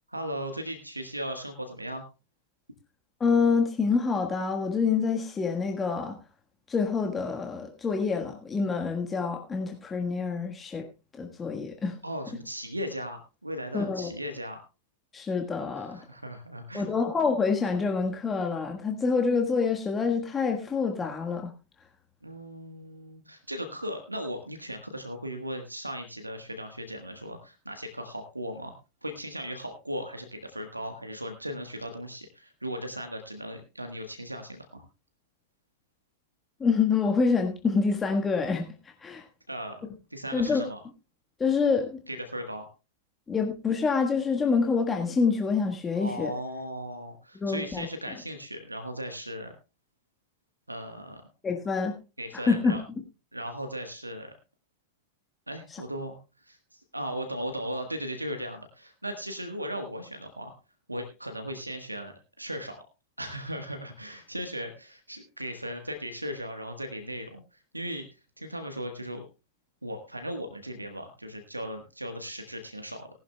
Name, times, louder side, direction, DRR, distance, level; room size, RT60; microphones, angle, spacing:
voice 1, 0.1-2.0 12.0-14.6 15.8-17.0 22.2-28.7 29.0-34.8 39.5-40.8 42.1-42.7 45.9-49.5 50.7-51.2 52.2-52.8 53.3-54.3 55.5-60.5 60.9-62.8 63.2-68.0 68.4-69.2 69.8-73.1, equal, 85° right, 6 dB, 1.4 m, -37 dB
voice 2, 3.2-6.2 6.7-10.8 11.1-12.0 13.7-14.1 15.1-16.0 16.7-21.5 36.6-38.7 39.0-39.2 40.3-40.6 41.4-42.0 43.3-46.3 47.4-47.9 51.4-51.9 52.5-52.8, left 5 dB, 20° left, 2 dB, 1.5 m, -26 dB
18.5 x 12.0 x 2.3 m, 0.30 s
figure-of-eight pair, 90°, 0 cm